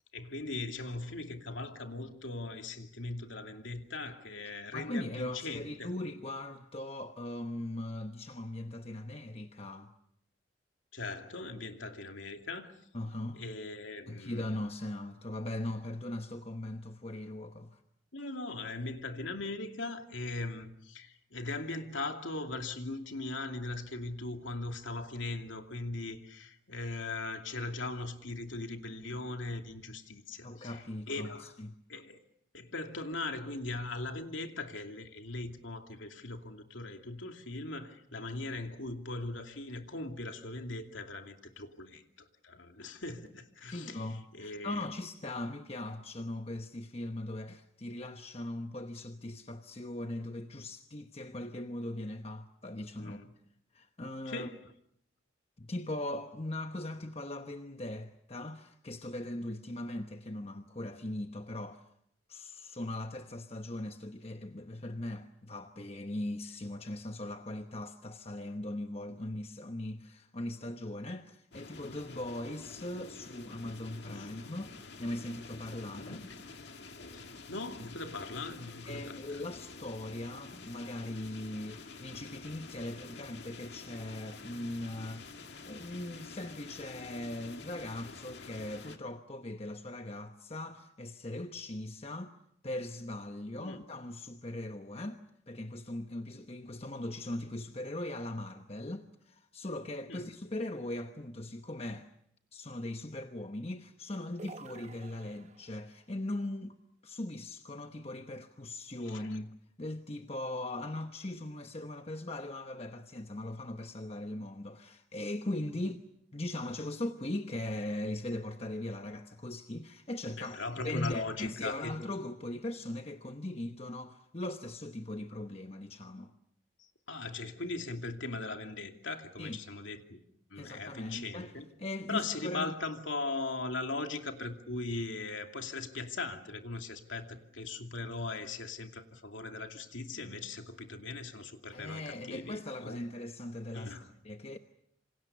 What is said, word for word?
E quindi diciamo è un film che cavalca molto il sentimento della vendetta, che Ma rende quindi è una serie avvincente. tu riguardo, ehm, diciamo, ambientata in America? Certo, è ambientato in America. Ah, E, e chi da no, se ne altro. Vabbè, no, perdona sto commento fuori luogo. No, no, no, è ambientato in America e- ed è ambientato verso gli ultimi anni della schiavitù, quando stava finendo, quindi eh, c'era già uno spirito di ribellione e di ingiustizia. Ho E, capito, sì. e- e per tornare quindi a- alla vendetta, che è il, il leitmotiv, il filo conduttore di tutto il film, la maniera in cui poi lui alla fine compie la sua vendetta è veramente truculento. Figo. No, no, ci E- sta, mi piacciono questi film dove ti rilasciano un po' di soddisfazione, dove giustizia in qualche modo viene fatta, diciamo. mm. Eh, Sì. tipo una cosa tipo alla Vendetta che sto vedendo ultimamente, che non ho ancora finito, però sono alla terza stagione sto di- e, e per me va benissimo, cioè nel senso la qualità sta salendo ogni volta, ogni, ogni ogni stagione. È tipo The Boys su Amazon Prime, ne hai mai sentito parlare? No? Di cosa parla? Di cosa E tratta? la storia, magari l'incipit iniziale, è praticamente che c'è un, un semplice ragazzo che purtroppo vede la sua ragazza essere uccisa per sbaglio da Mm. un supereroe, perché in questo, in questo mondo ci sono tipo i supereroi alla Marvel, solo che questi Mm. supereroi, appunto, siccome sono dei superuomini, sono al di fuori della legge e non subiscono tipo ripercussioni del tipo hanno ucciso un essere umano per sbaglio, ma vabbè, pazienza, ma lo fanno per salvare il mondo. E quindi, diciamo, c'è questo qui che li si vede portare via la ragazza così e Eh, cerca però ha proprio una vendetta insieme logica. a un altro gruppo di persone che condividono lo stesso tipo di problema, diciamo. Ah, c'è quindi sempre il tema della vendetta, che come ci Sì, siamo detti mm, è esattamente. avvincente, E però si visto che ribalta un po' la logica per cui eh, può essere spiazzante, perché uno si aspetta che il supereroe sia sempre a favore della giustizia, invece se ho capito bene sono supereroi Eh, ed è cattivi. questa la cosa interessante della serie, che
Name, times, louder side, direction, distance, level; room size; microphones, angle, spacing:
voice 1, 0.1-5.9 10.9-12.8 13.3-14.4 18.1-31.5 31.9-32.2 32.5-44.0 44.3-44.8 53.0-53.3 54.3-54.6 74.1-74.4 75.8-76.4 77.1-79.4 93.6-93.8 100.1-100.3 109.0-109.4 120.4-121.9 126.8-130.2 130.5-131.7 132.1-143.0 143.7-144.1, left 3 dB, 80° left, 2.7 m, -39 dB
voice 2, 4.7-9.9 12.9-13.4 14.1-17.8 30.4-31.8 43.7-53.2 53.7-54.5 55.6-61.8 62.3-74.7 75.0-76.3 78.9-92.3 92.6-95.2 95.5-102.1 102.5-106.7 107.0-116.0 116.3-126.3 129.4-129.6 130.6-131.5 131.8-132.7 141.7-144.0 144.2-144.6, left 1 dB, 30° left, 1.1 m, -40 dB
sound 1, 71.5-89.0, left 3 dB, 60° left, 2.0 m, -49 dB
sound 2, 104.4-105.9, right 3 dB, 35° right, 1.1 m, -50 dB
27.5 x 26.5 x 6.9 m
head